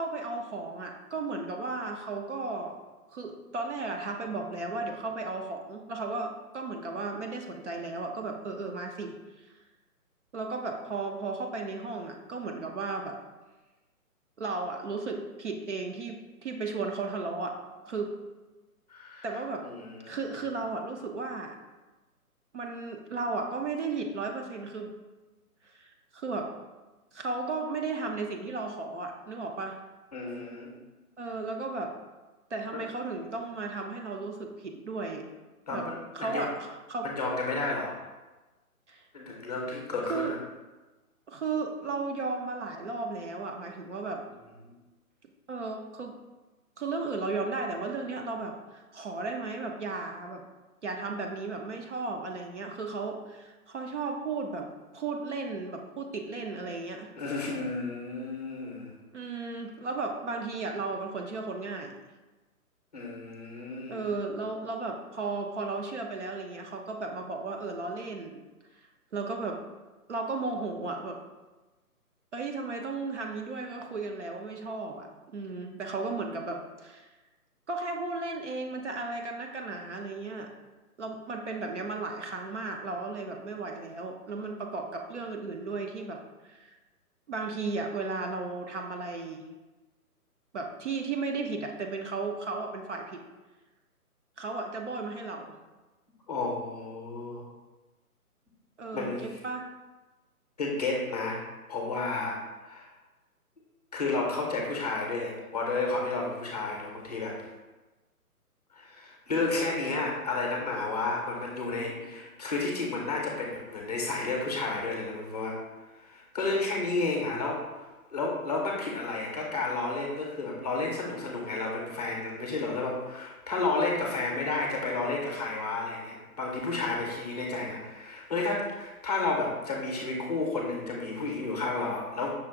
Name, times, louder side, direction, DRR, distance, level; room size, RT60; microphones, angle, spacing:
voice 1, 0.0-2.8 3.1-9.5 10.3-13.2 14.4-16.2 16.4-17.5 17.8-18.1 19.2-19.7 20.1-21.6 22.5-24.9 25.7-26.5 27.1-29.8 31.2-31.9 32.5-35.2 35.7-35.9 36.1-37.1 38.9-39.0 40.1-40.4 41.3-44.2 45.5-46.2 46.8-50.4 50.8-57.1 59.1-62.0 63.9-68.4 68.7-68.8 69.1-69.6 70.1-71.2 72.3-77.1 77.7-80.5 81.0-86.7 87.3-89.4 90.5-93.2 94.4-95.5 98.8-99.7, right 3 dB, 50° right, 3 dB, 0.5 m, -35 dB
voice 2, 18.9-19.3 19.6-20.2 30.1-30.7 32.7-32.8 35.7-36.5 37.0-38.0 39.1-40.4 57.2-58.9 62.9-64.0 96.3-97.5 98.9-99.4 100.6-101.4 101.7-102.4 102.6-102.9 103.9-107.4 108.7-115.6 115.9-117.9 118.1-132.3, left 3 dB, 25° left, -1 dB, 0.6 m, -32 dB
5.8 x 2.4 x 3.6 m, 1.2 s
figure-of-eight pair, 150°, 45 cm